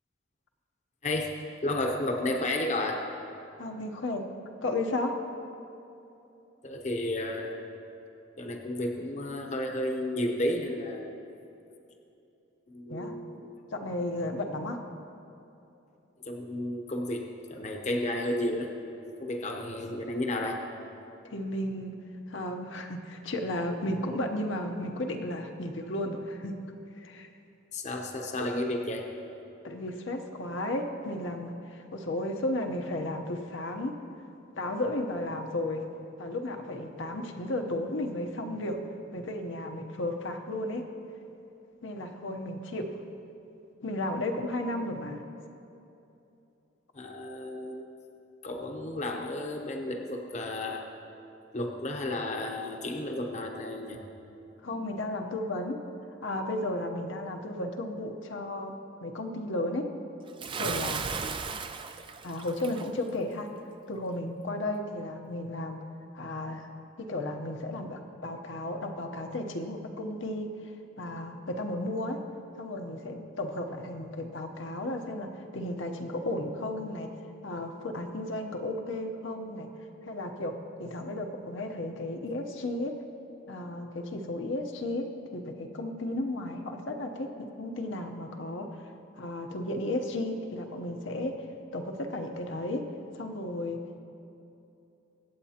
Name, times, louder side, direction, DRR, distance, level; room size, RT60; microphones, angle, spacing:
voice 1, 1.0-1.3 1.6-3.0 6.6-7.8 8.4-11.3 12.7-13.5 16.2-18.7 19.2-20.6 27.7-29.1 46.9-47.9 48.4-50.8 51.5-54.0, left 1 dB, 35° left, 2 dB, 0.8 m, -32 dB
voice 2, 3.6-4.3 4.6-5.2 12.9-13.1 13.7-14.8 21.3-22.0 22.3-26.6 27.0-27.3 29.6-33.9 34.6-35.8 36.2-38.8 39.1-40.8 41.8-42.9 43.8-45.2 54.6-55.8 56.2-59.8 60.6-61.0 62.2-63.5 63.9-65.8 66.1-66.7 67.0-72.2 72.6-77.1 77.4-79.7 80.0-80.5 80.8-82.9 83.5-85.0 85.3-88.7 89.2-91.3 91.7-92.8 93.1-93.8, left 1 dB, 70° left, 3 dB, 0.9 m, -34 dB
Bathtub (filling or washing) / Splash splatter, 60.4-62.9, right 5 dB, 25° right, 0.4 m, -35 dB
23.5 x 8.2 x 2.9 m, 2.9 s
head